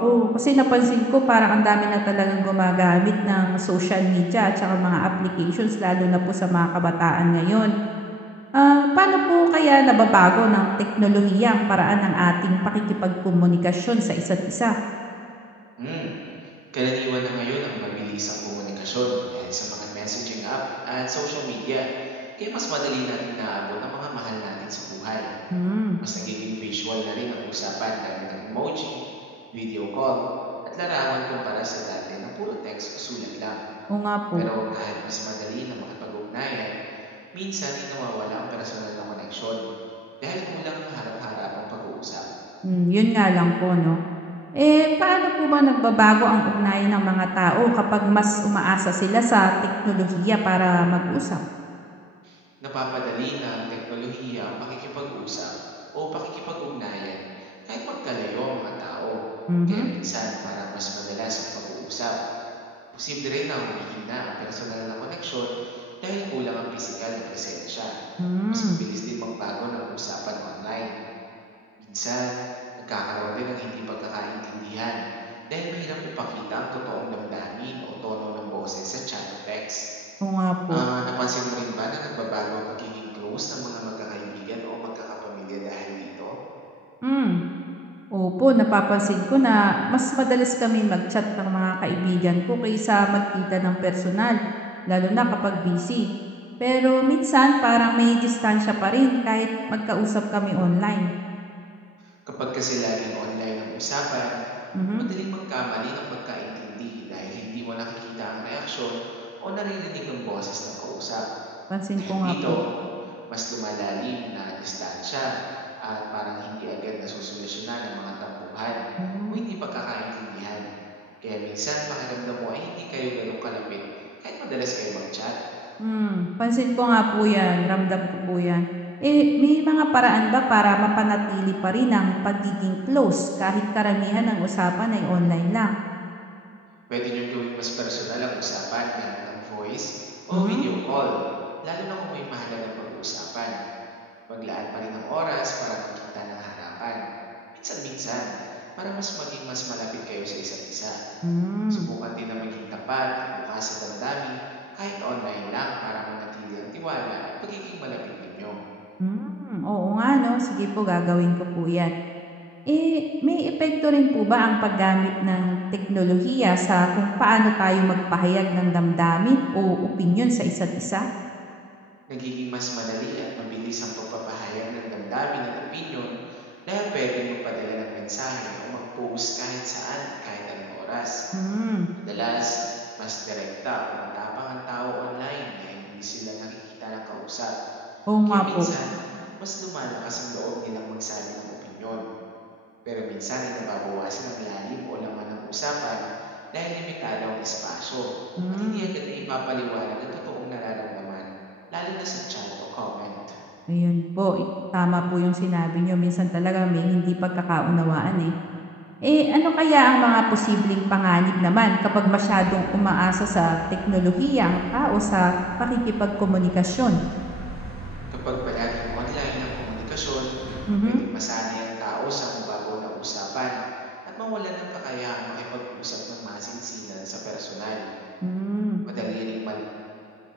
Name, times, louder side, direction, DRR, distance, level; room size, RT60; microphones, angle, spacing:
voice 1, 0.0-7.8 8.5-10.7 11.0-14.8 25.5-26.0 33.9-34.5 42.6-44.0 44.5-49.5 49.8-51.4 59.5-59.9 68.2-68.8 80.2-80.8 87.0-87.4 88.1-94.4 94.9-96.1 96.6-101.1 104.7-105.0 111.7-112.6 119.0-119.6 125.8-128.7 129.0-135.7 140.3-140.6 151.2-151.9 159.0-161.9 162.7-165.6 165.9-171.1 181.3-181.9 188.1-188.7 198.4-198.9 203.7-204.5 204.7-208.3 209.0-215.3 215.6-217.0 220.7-221.0 228.2-228.8, right 1 dB, 10° right, 3 dB, 0.8 m, -20 dB
voice 2, 15.8-16.1 16.7-25.3 26.0-29.0 29.5-30.3 30.7-33.6 34.3-36.8 37.3-39.7 40.2-42.2 52.2-55.5 55.9-59.2 59.7-62.1 62.9-68.0 68.5-71.1 71.8-72.4 72.9-75.1 75.5-79.8 80.7-86.4 102.0-102.1 102.4-104.4 105.0-111.2 112.0-112.7 113.0-115.4 115.8-118.9 119.3-120.7 121.2-123.8 124.2-125.7 136.9-141.2 141.6-143.6 144.3-147.1 147.5-151.0 151.7-158.6 172.1-181.2 182.0-182.6 183.0-187.5 188.3-188.9 189.4-192.1 192.9-198.1 198.5-201.3 201.7-203.4 218.2-220.4 220.8-223.6 224.2-227.9 228.9-229.6, right 2 dB, 85° right, -1 dB, 1.9 m, -30 dB
sound 1, 212.3-220.8, right 1 dB, 30° right, 2.2 m, -38 dB
13.5 x 9.9 x 2.9 m, 2.6 s
cardioid pair, 90°, 30 cm